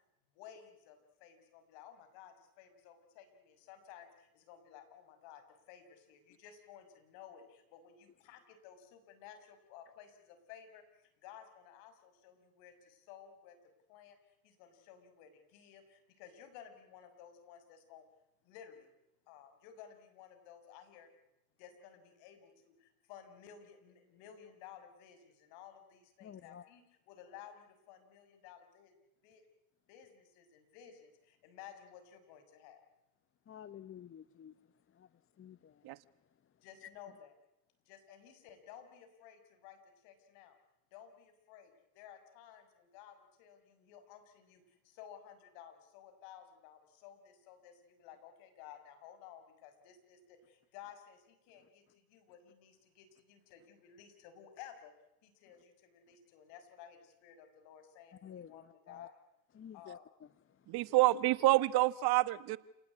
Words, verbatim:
waves of the favor. It's going to be like, oh my God, this favor is overtaking me. And sometimes it's going to be like, oh my God, the favor's here. You're just going to know it. But when you pocket those supernatural uh, places of favor, God's going to also show you where to sow, where to plant. He's going to show you where to give, because you're going to be one of those ones that's going to literally, uh, you're going to be one of those, I hear, that's going to be able to fund million million dollar visions and all of these things. Mm-hmm. Now, he would allow you to fund million dollar businesses and visions. Imagine what you're going to have. Hallelujah, Jesus. I receive that. Yes. Just know that. Just and he said, don't be afraid to write the checks now. Don't be afraid. There are times when God will tell you, he'll unction you, sow a hundred dollars, sow a thousand dollars, sow this, sow this. And you'll be like, okay, God, now hold on, because this, this, this. God says he can't get to you what he needs to get to you till you release to whoever he tells you to release to. And that's what I hear the Spirit of the Lord saying for you, woman of God. Um, before, before we go farther,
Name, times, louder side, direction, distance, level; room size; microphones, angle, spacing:
voice 1, 0.3-13.6 13.9-14.2 14.4-18.1 18.4-18.9 19.3-21.1 21.6-28.9 29.2-29.4 29.9-32.8 36.6-37.3 37.9-40.6 40.9-54.9 55.2-59.2 59.7-60.1, left 9 dB, 65° left, 6.5 m, -55 dB
voice 2, 26.2-26.6 33.5-34.5 34.9-35.1 35.4-35.8 36.8-36.9 58.2-59.1 59.5-60.0, left 9 dB, 30° left, 1.0 m, -50 dB
voice 3, 60.7-62.6, right 18 dB, 55° right, 1.4 m, -28 dB
28.5 x 19.0 x 9.7 m
hypercardioid pair, 90°, 46 cm